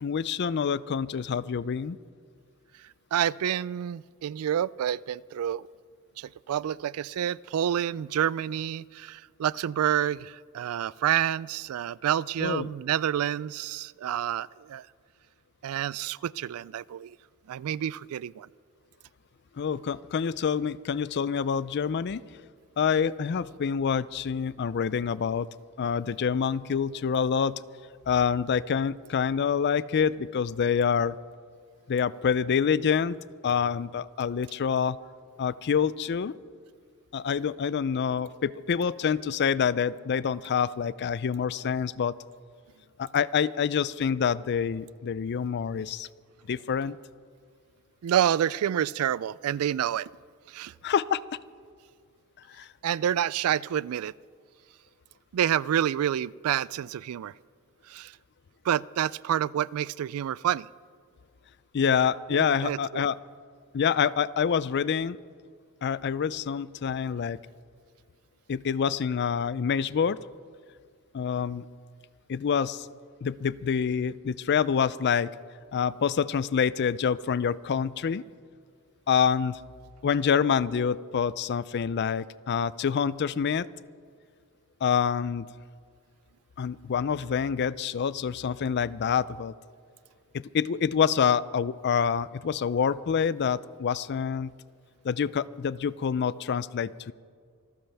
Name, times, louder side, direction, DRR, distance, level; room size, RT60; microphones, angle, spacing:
voice 1, 0.0-2.0 12.4-12.7 19.6-22.2 22.8-25.5 25.8-27.6 28.1-31.2 31.9-33.2 33.4-35.0 35.4-36.3 37.1-42.1 43.0-46.1 46.5-47.0 50.8-51.2 52.6-52.7 61.7-63.2 63.7-65.2 65.8-67.4 68.5-70.2 71.1-71.7 72.3-72.9 73.2-75.3 75.7-78.2 79.1-79.6 80.0-83.7 84.8-85.5 86.6-89.5 90.3-94.5 95.0-97.1, left 7 dB, 50° left, 18 dB, 0.4 m, -26 dB
voice 2, 3.1-5.7 6.2-14.9 15.6-17.2 17.5-18.5 48.0-50.1 50.5-50.7 52.8-54.1 55.3-57.3 57.9-58.1 58.6-60.7 62.3-63.0, right 10 dB, 80° right, 21 dB, 0.3 m, -28 dB
26.5 x 14.5 x 3.4 m, 2.1 s
head